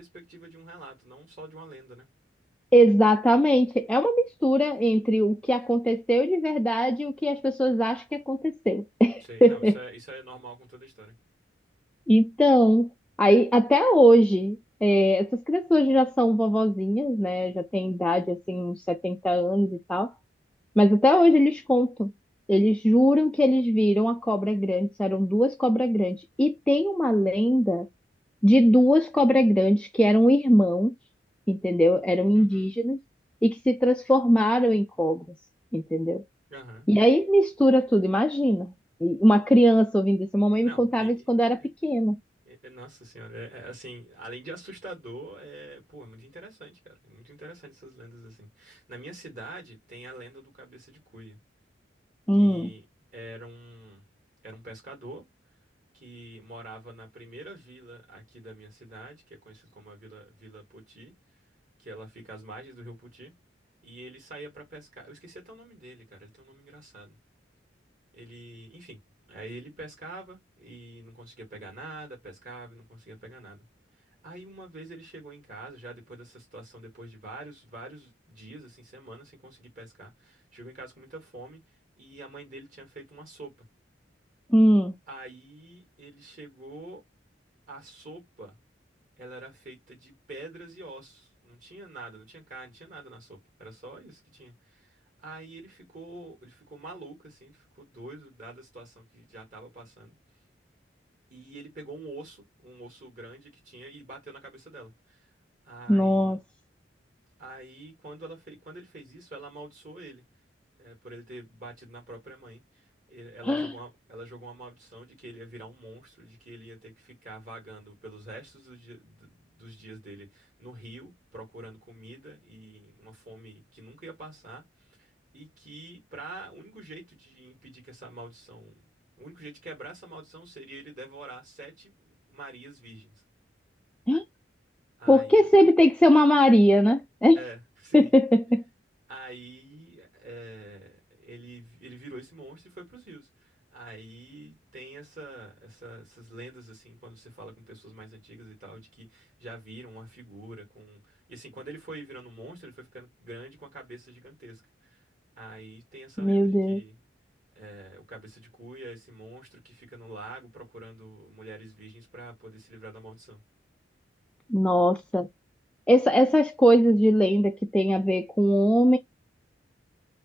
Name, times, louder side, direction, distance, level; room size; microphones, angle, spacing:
voice 1, 0.0-2.1 9.3-11.1 32.3-32.7 36.5-36.9 40.6-41.7 42.5-51.4 52.4-52.8 53.1-54.1 54.4-55.2 55.9-61.1 61.8-63.3 63.8-67.2 68.1-69.0 69.3-73.6 74.2-81.6 82.0-83.5 85.1-87.0 87.7-88.6 89.2-100.2 101.3-105.3 105.6-106.4 107.4-110.2 110.8-128.9 129.2-133.1 135.0-135.5 137.3-138.1 139.1-155.0 155.4-156.9 157.6-163.4, right 2 dB, 45° right, 2.4 m, -45 dB
voice 2, 2.7-9.8 12.1-12.9 13.2-20.1 20.8-22.1 22.5-27.9 28.4-30.9 31.5-33.0 33.4-35.3 35.7-36.2 36.9-38.7 39.0-42.2 52.3-52.7 84.5-85.0 105.9-106.4 113.5-113.7 134.1-134.2 135.1-137.4 137.9-138.6 156.2-156.8 164.5-165.3 165.9-169.0, equal, 5° left, 0.3 m, -21 dB
4.1 x 2.5 x 3.4 m
head